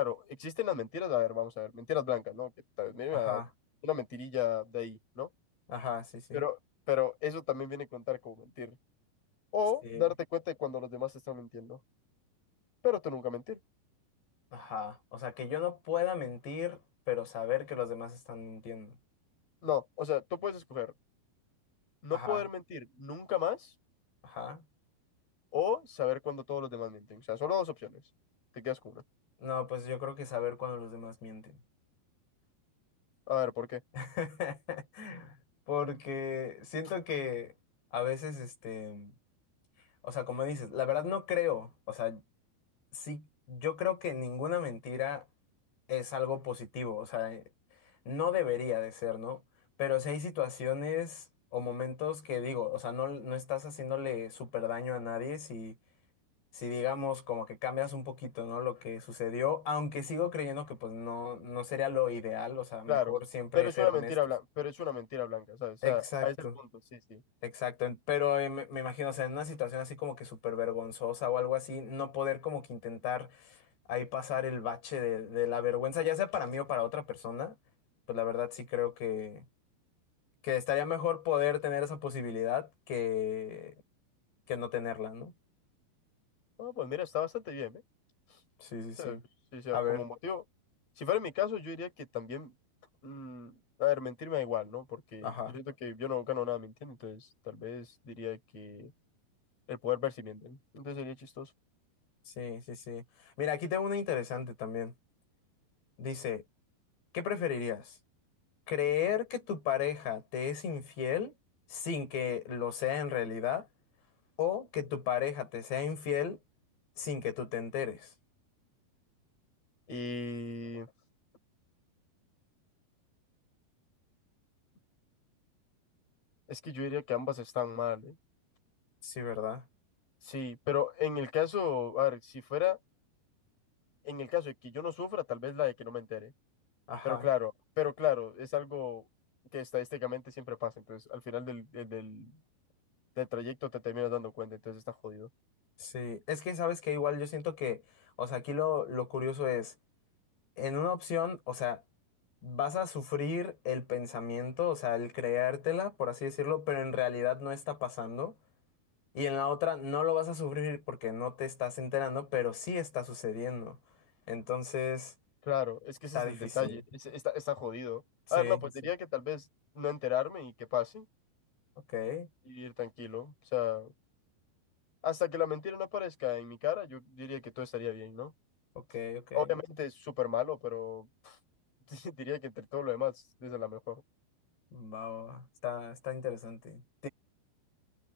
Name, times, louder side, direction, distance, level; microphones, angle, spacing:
voice 1, 0.0-2.5 2.8-3.4 3.8-5.3 6.3-6.6 6.9-8.8 9.5-11.8 12.8-13.6 19.6-20.9 22.0-23.7 25.5-28.0 28.6-29.0 33.3-33.8 62.9-63.1 63.5-67.2 86.6-87.8 89.0-89.2 89.5-90.4 91.0-92.5 93.0-98.9 99.7-101.5 119.9-120.9 126.5-128.2 130.2-132.8 134.1-136.3 137.0-137.5 137.8-139.0 139.5-142.3 143.2-145.3 165.5-168.0 168.3-169.4 169.8-171.1 172.5-173.9 175.0-178.3 179.3-181.4 181.9-184.0, left 10 dB, 40° left, 5.3 m, -34 dB
voice 2, 3.1-3.5 5.7-6.4 9.8-10.0 14.5-16.8 17.1-18.9 22.1-22.4 24.2-24.6 29.4-31.5 33.9-35.4 35.7-37.5 37.9-39.1 40.0-42.2 42.9-45.3 45.9-47.4 48.1-49.4 49.8-51.2 51.5-55.8 56.6-64.1 65.8-66.5 67.4-73.6 73.9-77.6 78.1-79.4 80.4-83.7 84.5-85.3 88.6-89.2 89.7-90.0 95.2-95.6 102.4-103.0 103.4-104.9 106.0-106.4 107.1-107.9 108.7-111.3 111.7-113.7 114.4-116.4 117.0-118.1 129.0-129.6 136.9-137.3 145.8-147.8 148.2-149.7 150.6-151.8 152.4-158.3 159.2-163.8 164.3-165.1 166.1-166.8 168.4-168.6 171.9-172.3 178.8-179.5 184.7-187.1, left 9 dB, 80° left, 7.1 m, -34 dB
omnidirectional pair, 4.8 m